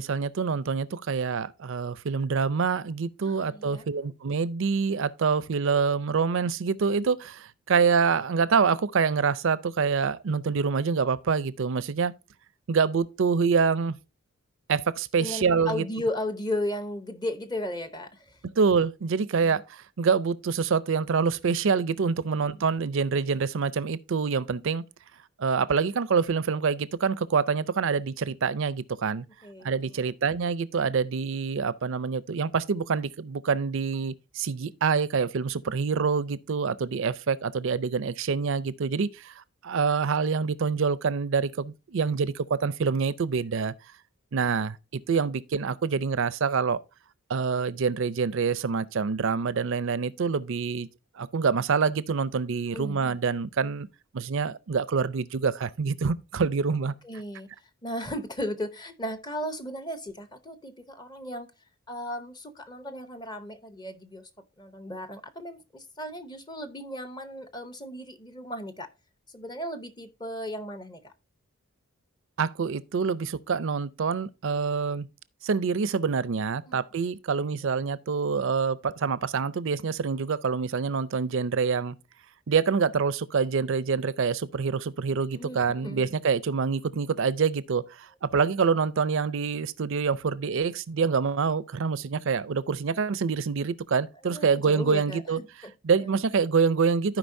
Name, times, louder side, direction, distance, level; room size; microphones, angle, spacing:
voice 1, 0.0-12.1 12.7-14.0 14.7-15.9 18.6-24.8 25.4-29.2 29.6-43.7 44.3-46.8 47.3-50.9 51.2-53.9 54.1-56.9 72.4-75.1 75.4-82.0 82.5-95.4 95.8-97.2, right 5 dB, 60° right, 0.5 m, -26 dB
voice 2, 3.2-4.1 15.2-18.4 19.4-19.6 22.3-22.6 29.4-30.1 52.7-53.0 57.0-57.5 57.8-61.5 61.9-64.3 64.6-68.9 69.3-71.1 76.7-76.8 85.3-86.1 94.2-96.1, left 1 dB, 20° left, 0.6 m, -36 dB
15.0 x 5.0 x 2.6 m
head